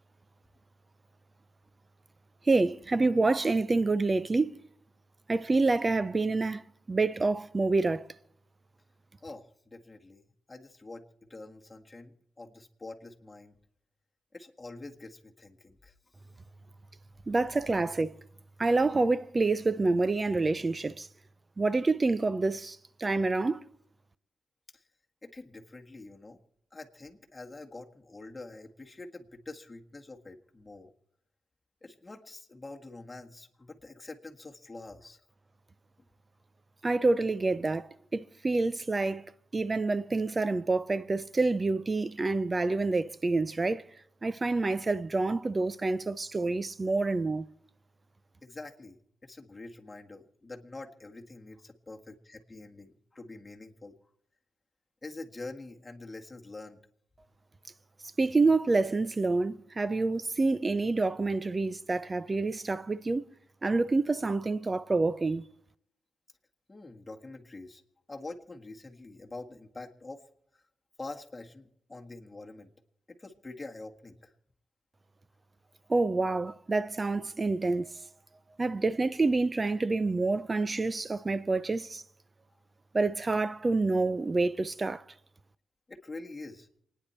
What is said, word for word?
Hey, have you watched anything good lately? I feel like I have been in a bit of movie rut. Oh, definitely. I just watched Eternal Sunshine of the Spotless Mind. It always gets me thinking. That's a classic. I love how it plays with memory and relationships. What did you think of this time around? It hit differently, you know. I think as I've gotten older, I appreciate the bittersweetness of it more. It's not just about the romance, but the acceptance of flaws. I totally get that. It feels like even when things are imperfect, there's still beauty and value in the experience, right? I find myself drawn to those kinds of stories more and more. Exactly. It's a great reminder that not everything needs a perfect happy ending to be meaningful. It's the journey and the lessons learned. Speaking of lessons learned, have you seen any documentaries that have really stuck with you? I'm looking for something thought provoking. Hmm, documentaries. I watched one recently about the impact of fast fashion on the environment. It was pretty eye opening. Oh wow, that sounds intense. I've definitely been trying to be more conscious of my purchase, but it's hard to know where to start. It really is.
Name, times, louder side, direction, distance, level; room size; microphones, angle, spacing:
voice 1, 2.5-4.6 5.3-6.6 6.9-8.1 17.3-18.1 18.6-21.1 21.6-23.6 36.8-39.2 39.5-43.8 44.2-47.5 58.2-63.3 63.6-65.4 75.9-77.9 78.6-82.0 82.9-85.0, right 3 dB, 30° right, 0.5 m, -27 dB
voice 2, 9.2-13.6 14.3-15.9 24.7-24.8 25.2-26.4 26.7-30.9 31.8-35.2 48.4-54.0 55.0-56.8 66.7-67.8 68.1-70.2 70.5-70.6 71.0-72.7 73.1-74.3 85.9-86.7, left 2 dB, 20° left, 1.7 m, -46 dB
28.0 x 10.0 x 4.4 m
cardioid pair, 95°, 0 cm